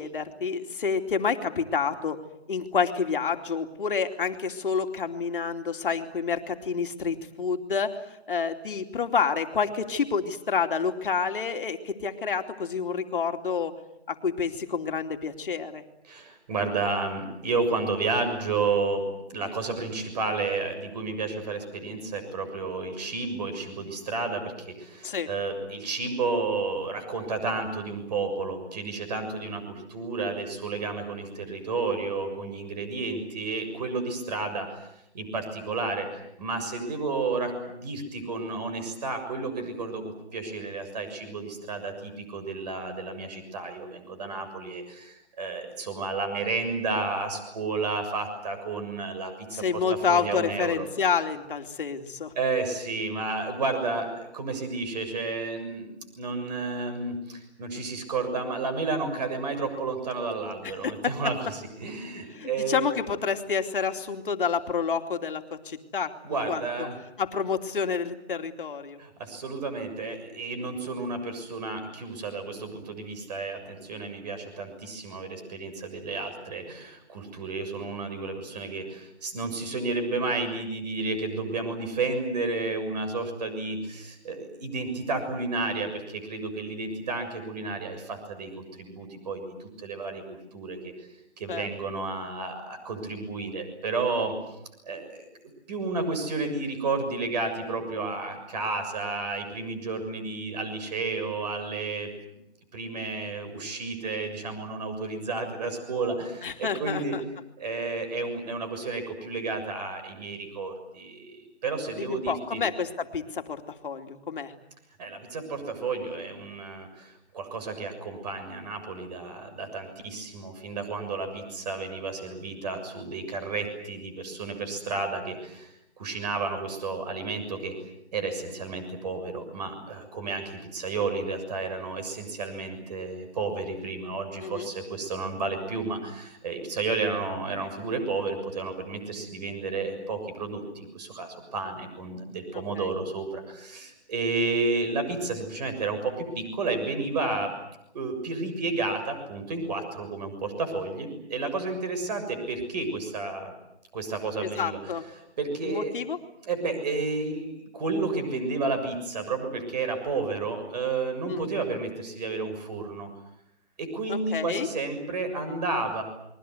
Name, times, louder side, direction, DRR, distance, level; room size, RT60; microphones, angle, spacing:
voice 1, 0.0-2.2 2.5-8.0 8.3-13.7 14.1-15.8 25.0-25.3 49.5-52.3 60.6-61.1 62.3-66.1 66.5-66.7 67.2-69.0 91.5-91.7 106.4-107.2 112.0-114.5 134.4-134.7 142.5-142.9 154.4-155.0 155.6-156.2 161.3-161.5 164.1-164.7, left 6 dB, 50° left, 5 dB, 2.8 m, -29 dB
voice 2, 16.1-34.9 35.1-49.6 50.1-50.9 52.4-62.9 66.2-66.9 69.0-90.2 90.5-90.9 91.4-94.4 94.8-95.3 95.7-102.1 102.7-107.2 107.6-112.6 115.0-127.7 128.1-147.5 147.9-153.5 153.9-154.8 155.4-155.9 156.4-163.1 163.8-166.0, right 3 dB, 40° right, 8 dB, 7.0 m, -31 dB
29.0 x 22.5 x 8.1 m, 0.83 s
hypercardioid pair, 165°, 34 cm